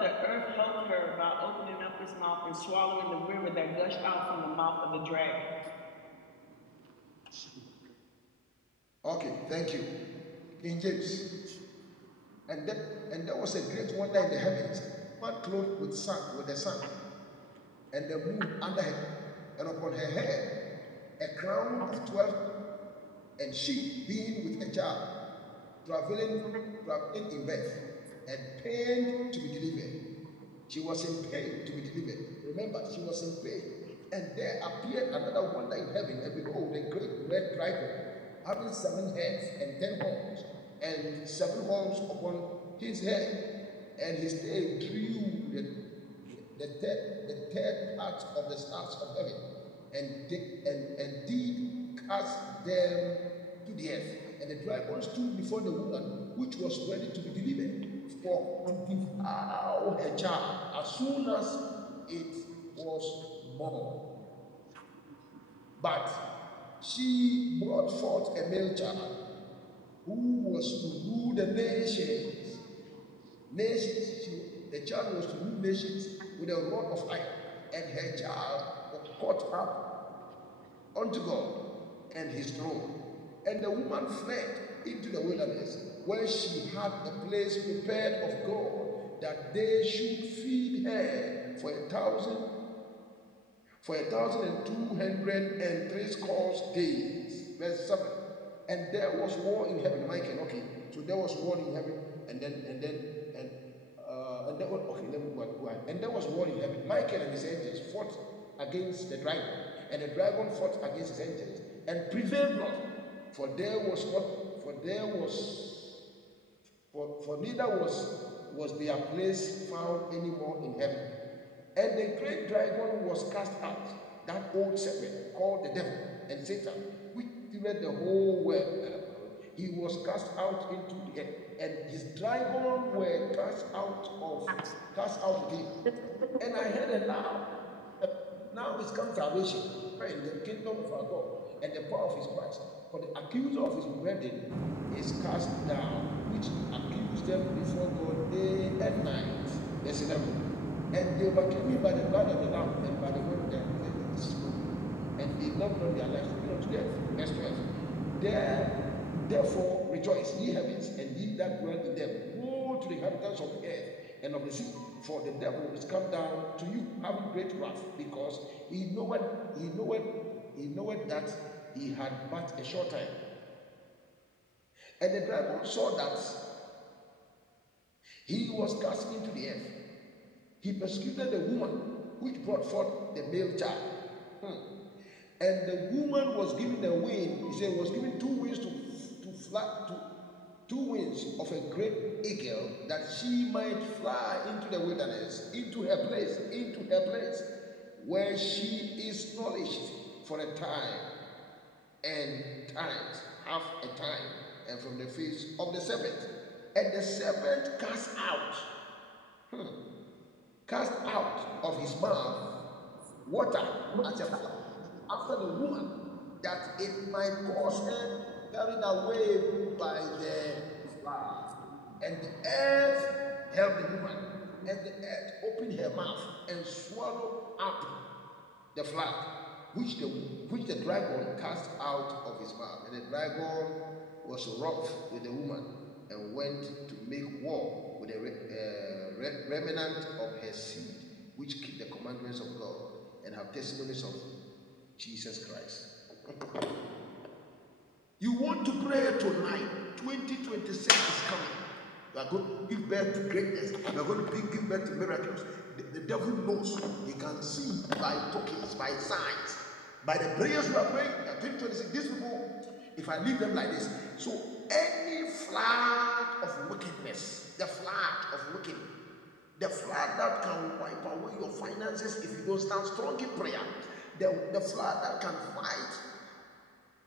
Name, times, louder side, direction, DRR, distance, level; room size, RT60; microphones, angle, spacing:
voice 1, 0.0-5.5 250.9-251.1, left 4 dB, 45° left, 2 dB, 0.9 m, -31 dB
voice 2, 6.0-7.9 10.1-10.7 11.5-12.5 13.5-13.6 14.1-14.2 15.0-15.2 17.2-18.0 19.4-19.6 20.9-21.2 21.8-22.0 22.8-23.4 25.4-25.9 26.5-26.9 28.0-28.4 29.0-29.2 30.2-30.8 31.8-32.0 33.8-33.9 38.2-38.5 40.4-40.8 43.6-44.0 46.1-46.6 48.9-49.1 49.7-49.9 51.8-52.1 53.5-53.9 54.2-54.7 55.3-55.4 58.0-58.3 58.7-58.8 59.4-59.5 61.4-61.5 61.9-62.1 62.5-62.9 63.4-63.6 64.2-65.8 66.5-67.0 69.3-70.1 72.4-73.6 74.3-74.7 76.2-76.4 77.6-77.8 78.4-78.6 79.0-79.2 80.1-81.0 81.9-82.9 83.2-83.5 84.5-84.6 85.7-86.1 87.0-87.1 89.1-89.2 134.2-135.0 135.8-136.4 137.4-138.0 138.5-139.0 139.9-140.3 140.8-141.1 211.6-212.0 212.6-213.3 213.9-214.4 214.7-215.3 215.8-217.9 218.2-218.6 219.9-222.5 223.4-223.6 224.1-224.8, right 4 dB, 65° right, 7 dB, 0.6 m, -46 dB
voice 3, 9.0-9.9 10.6-11.2 12.5-12.7 13.1-14.7 15.2-16.8 17.9-18.9 19.6-20.4 21.2-22.3 23.4-25.0 25.9-26.4 26.8-27.8 28.3-29.9 30.7-32.2 32.4-33.7 34.1-38.0 38.4-39.3 39.6-40.3 40.8-42.4 42.8-43.3 44.0-45.6 46.5-49.5 49.9-50.4 50.6-51.5 52.1-53.2 53.7-54.1 54.4-56.1 56.3-57.7 58.2-58.4 58.7-61.6 62.1-62.4 62.8-63.1 63.4-64.0 65.8-66.2 66.8-69.1 70.1-72.6 73.5-74.4 74.7-76.1 76.4-77.3 77.7-78.6 79.2-79.7 80.9-81.5 82.1-82.9 83.4-84.5 84.8-85.8 86.0-88.9 89.2-91.3 91.6-92.4 93.8-98.2 98.7-100.6 100.9-102.0 102.3-103.0 103.3-103.5 104.0-108.1 108.6-111.6 111.9-112.7 113.3-114.2 114.6-116.0 116.9-118.1 118.5-121.1 121.8-123.8 124.2-126.0 126.3-126.7 127.1-127.2 127.5-129.3 129.6-131.2 131.6-134.5 135.0-135.7 136.4-137.4 138.5-141.3 141.6-142.6 142.9-144.4 144.9-150.3 150.9-154.7 155.2-156.8 157.1-157.5 158.1-158.7 159.2-163.8 164.2-169.2 169.5-170.0 170.6-171.3 171.7-173.1 174.8-176.4 178.0-179.6 180.6-181.7 182.2-183.9 184.4-184.6 185.1-190.0 190.7-191.9 192.2-197.4 198.0-199.8 200.2-201.2 202.0-202.4 202.7-204.4 204.6-206.1 206.7-208.6 209.5-209.7 210.7-212.4 213.2-213.7 215.1-215.8 216.4-218.1 218.5-219.5 219.8-220.6 221.0-221.4 222.0-223.1 223.5-224.1 224.7-227.3 227.6-227.8 228.7-229.2 229.7-233.7 234.2-235.6 236.1-236.6 236.9-237.7 238.0-241.0 241.3-242.9 243.2-244.1 245.0-245.9 246.2-246.8 248.2-249.7 250.0-250.9 251.3-251.5 252.1-252.4 252.7-259.6 260.0-262.4 263.0-264.4 264.7-268.8 269.6-276.0, left 1 dB, 5° left, -2 dB, 1.1 m, -34 dB
sound 1, 144.5-159.6, right 1 dB, 10° right, 0.3 m, -36 dB
11.0 x 5.4 x 6.8 m, 2.6 s
head